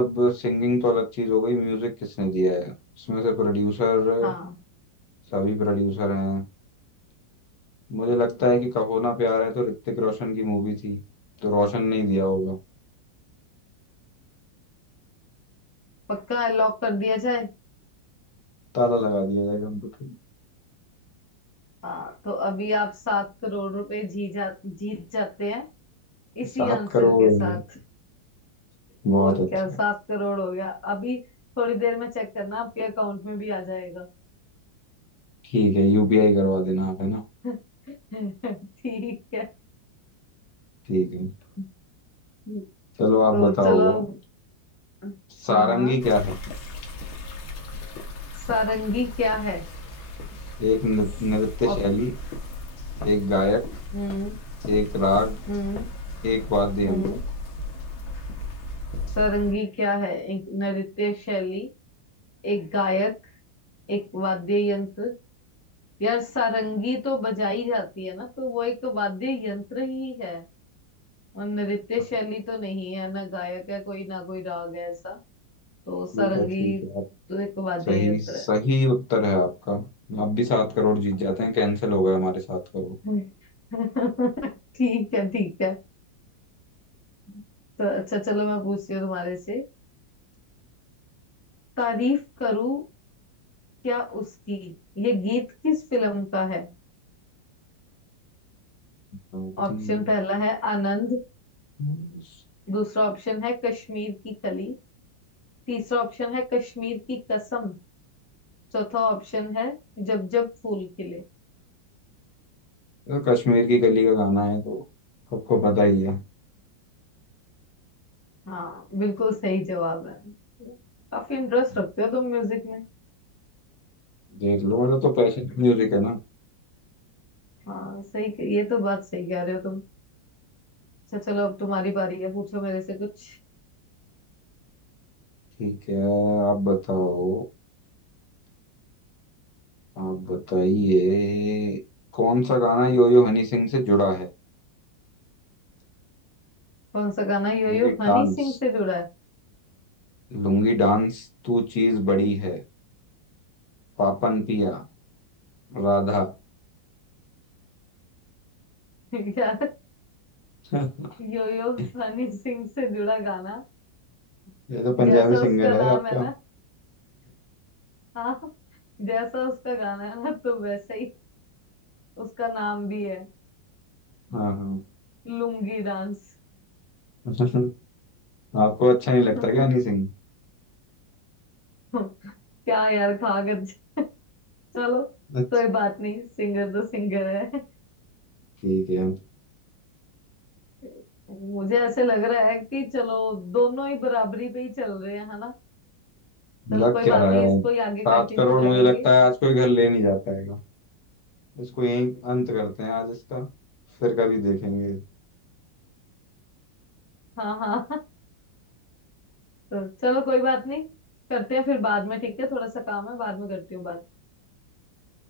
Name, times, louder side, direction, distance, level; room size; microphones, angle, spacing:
voice 1, 0.0-4.3 5.3-6.4 7.9-11.0 11.4-12.6 18.7-20.1 26.6-27.6 29.0-29.5 35.4-37.2 40.9-41.3 43.0-44.0 45.4-46.4 50.6-52.1 53.0-53.7 54.7-55.4 56.2-57.1 76.1-77.0 77.9-82.9 99.3-100.1 101.8-102.2 113.1-114.8 115.3-116.2 124.4-126.2 135.6-137.4 140.0-141.8 142.1-144.3 147.7-148.6 150.3-152.6 154.0-154.8 155.7-156.3 160.7-161.1 161.8-161.9 164.7-166.3 174.3-174.8 177.2-177.7 178.5-180.1 185.3-185.4 188.6-189.2 196.7-197.6 198.0-200.6 201.6-203.5 204.0-205.0, left 1 dB, 65° left, 1.5 m, -22 dB
voice 2, 4.2-4.5 16.1-17.5 21.8-25.7 26.3-27.6 29.2-31.2 31.6-34.1 37.4-37.6 37.9-38.6 38.8-39.5 41.6-41.7 42.5-42.6 43.3-44.1 45.0-45.1 45.5-46.0 48.5-49.6 51.6-51.8 53.9-54.4 55.5-55.9 56.8-57.2 59.2-61.7 62.4-63.2 63.9-65.1 66.0-70.5 71.3-75.2 75.9-76.8 77.3-78.4 81.2-81.3 83.0-83.3 83.7-85.8 87.8-89.6 91.8-92.8 93.8-96.7 99.6-101.2 102.7-104.7 105.7-107.8 108.7-111.2 118.5-120.3 120.6-120.7 121.1-122.8 127.7-129.8 131.1-133.4 146.9-149.1 159.1-159.7 161.2-163.6 165.0-166.3 168.1-168.4 169.0-171.1 172.2-173.3 174.3-174.4 175.2-176.2 179.3-179.7 181.9-182.3 182.7-184.1 184.7-185.1 185.5-187.6 190.9-191.0 191.3-195.5 196.7-199.0 207.4-208.0 209.7-210.9 211.3-214.0, left 2 dB, 10° left, 0.7 m, -27 dB
sound 1, 46.0-59.5, left 2 dB, 90° left, 1.6 m, -35 dB
5.1 x 2.5 x 2.3 m
omnidirectional pair, 2.1 m